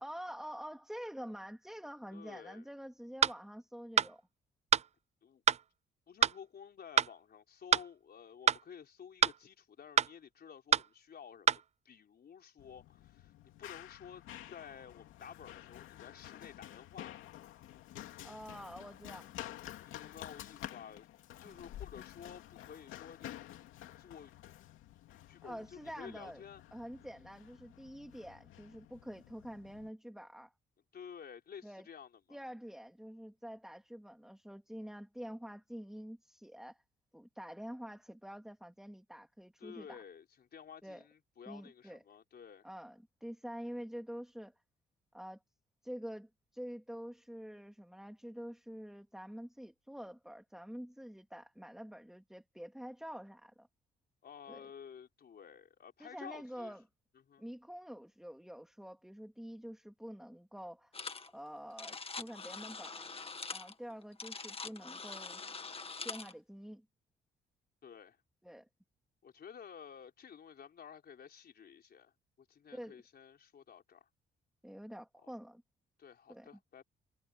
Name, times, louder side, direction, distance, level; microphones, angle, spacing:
voice 1, 0.0-4.2 18.2-19.3 21.4-21.6 25.4-26.4 26.7-30.5 31.6-31.9 32.3-36.8 37.1-40.0 40.8-41.0 41.5-42.0 42.6-44.5 45.1-45.4 45.8-53.7 54.5-54.6 56.0-56.8 57.4-60.9 61.3-63.1 63.5-65.4 66.0-66.8 68.4-68.7 72.7-73.0 74.6-75.6 76.3-76.5, equal, ahead, 3.1 m, -47 dB
voice 2, 2.1-2.6 5.2-5.4 6.1-17.2 19.8-21.1 21.4-23.5 24.0-24.4 25.1-26.6 30.9-32.4 39.6-42.7 54.2-56.8 57.3-57.4 67.8-68.2 69.2-74.1 75.2-75.3 76.0-76.8, left 7 dB, 55° left, 4.2 m, -52 dB
sound 1, 3.2-3.4 4.0-4.1 4.7-4.9 5.5-5.6 6.2-6.4 7.0-7.1 7.7-7.9 8.5-8.6 9.2-9.4 10.0-10.1 10.7-10.9 11.5-11.6, right 8 dB, 35° right, 0.4 m, -27 dB
Run, 12.6-29.9, left 13 dB, 90° left, 2.6 m, -50 dB
sound 2, 60.9-61.3 61.6-66.3, left 4 dB, 30° left, 2.0 m, -44 dB
cardioid pair, 90°, 20 cm